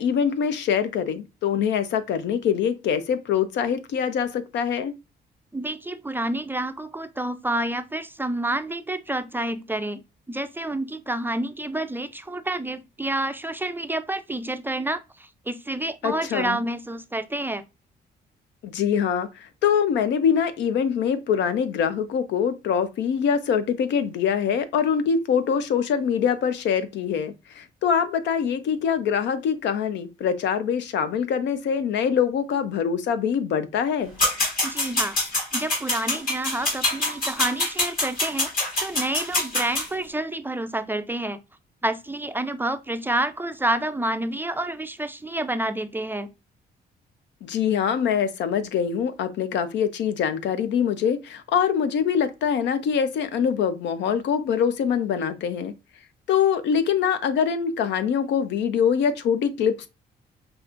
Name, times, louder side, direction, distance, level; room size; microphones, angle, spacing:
voice 1, 0.0-4.9 16.0-16.6 18.6-34.1 47.4-55.7 56.3-59.9, left 7 dB, 80° left, 0.5 m, -24 dB
voice 2, 5.5-10.0 10.3-17.6 34.6-35.2 35.5-38.5 38.8-41.4 41.8-46.3, right 1 dB, 10° right, 0.3 m, -29 dB
sound 1, 34.2-39.9, left 2 dB, 50° left, 2.1 m, -25 dB
5.8 x 2.4 x 2.4 m
cardioid pair, 95°, 18 cm